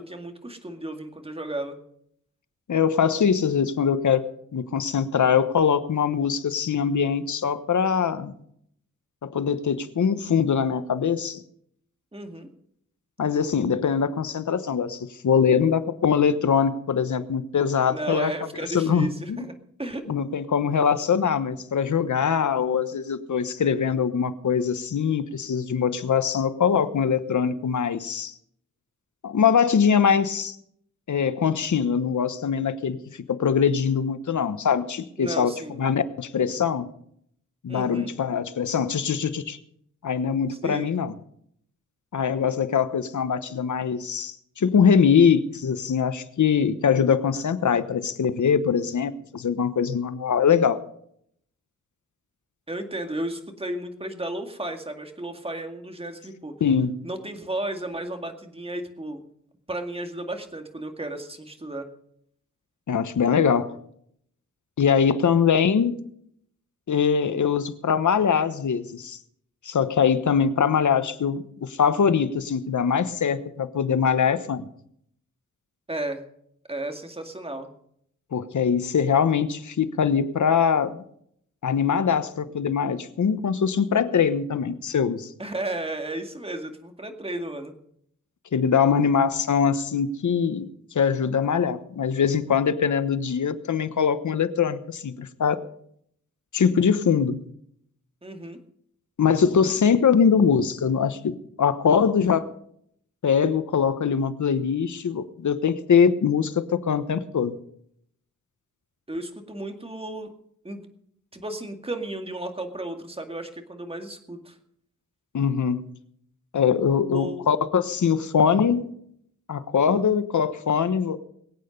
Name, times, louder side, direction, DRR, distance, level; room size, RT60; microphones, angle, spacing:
voice 1, 0.0-1.8 12.1-12.5 17.9-19.5 19.8-20.1 35.2-35.8 37.7-38.1 40.6-40.9 52.7-56.5 57.0-59.2 59.7-61.9 75.9-76.2 76.7-77.7 85.4-87.7 98.2-98.6 109.1-110.3 110.6-110.9 111.3-114.6 117.1-117.5, right 1 dB, 20° right, 5 dB, 2.1 m, -33 dB
voice 2, 2.7-4.2 4.5-8.3 9.2-11.4 13.2-18.3 18.7-19.5 20.1-28.3 29.2-30.6 31.1-35.5 35.8-36.9 37.6-39.6 40.0-41.1 42.1-50.8 56.6-56.9 62.9-63.7 64.8-66.0 66.9-69.2 69.6-74.7 78.3-81.0 81.6-85.3 88.5-90.7 90.9-95.6 96.5-97.4 99.2-102.4 103.2-107.6 115.3-115.9 116.5-118.9 119.5-121.2, left 7 dB, 70° left, 12 dB, 1.1 m, -22 dB
22.0 x 8.8 x 5.3 m, 0.69 s
wide cardioid pair, 85°, 30 cm